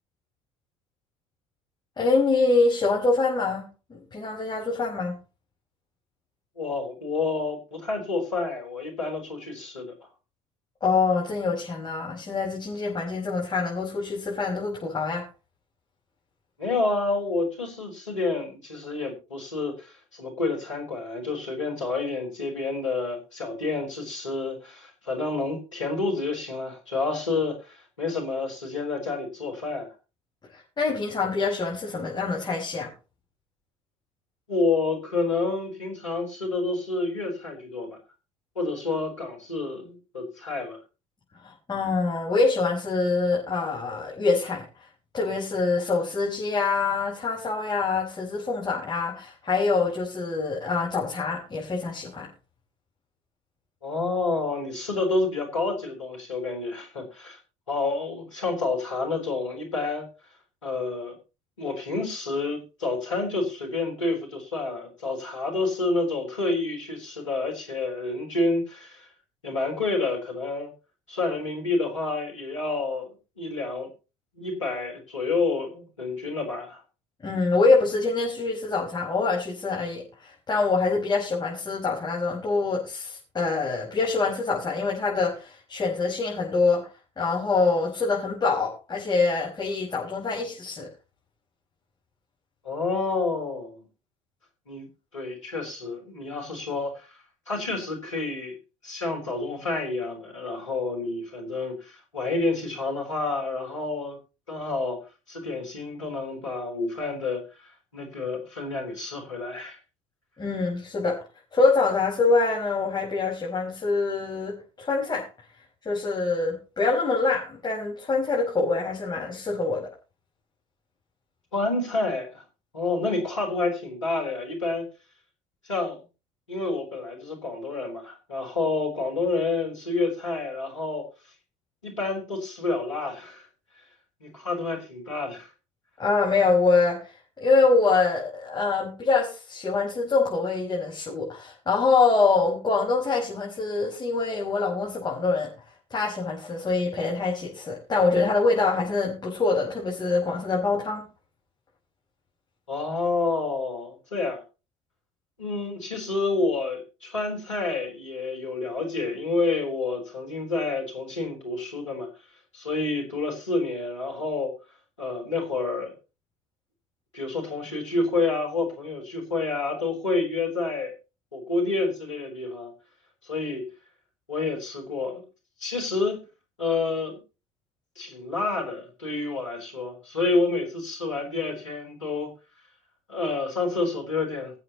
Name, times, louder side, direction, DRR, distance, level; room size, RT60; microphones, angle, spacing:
voice 1, 2.0-5.2 10.8-15.3 30.5-32.9 41.4-44.7 45.1-52.3 77.2-86.9 87.2-90.9 110.4-111.2 111.5-115.3 115.9-119.9 136.0-145.5 145.9-151.1, left 4 dB, 25° left, -4 dB, 5.2 m, -25 dB
voice 2, 6.6-9.9 16.6-29.9 34.5-38.0 38.6-40.8 53.8-57.4 57.7-60.1 60.6-61.2 61.6-69.1 69.4-70.7 71.1-73.1 73.4-73.9 74.4-76.8 92.6-93.8 94.7-94.9 95.1-97.1 97.5-98.5 98.8-104.2 104.5-105.0 105.3-109.8 121.5-122.4 122.7-124.8 125.6-126.0 126.5-131.1 131.8-133.5 134.2-135.5 152.7-154.4 155.4-162.1 162.5-164.5 165.0-165.9 167.1-170.9 171.3-172.7 173.2-173.7 174.3-175.2 175.6-176.2 176.6-177.2 178.0-182.3 183.1-184.5, left 3 dB, 90° left, 0 dB, 3.8 m, -29 dB
23.5 x 7.8 x 3.0 m, 0.31 s
hypercardioid pair, 65°, 16 cm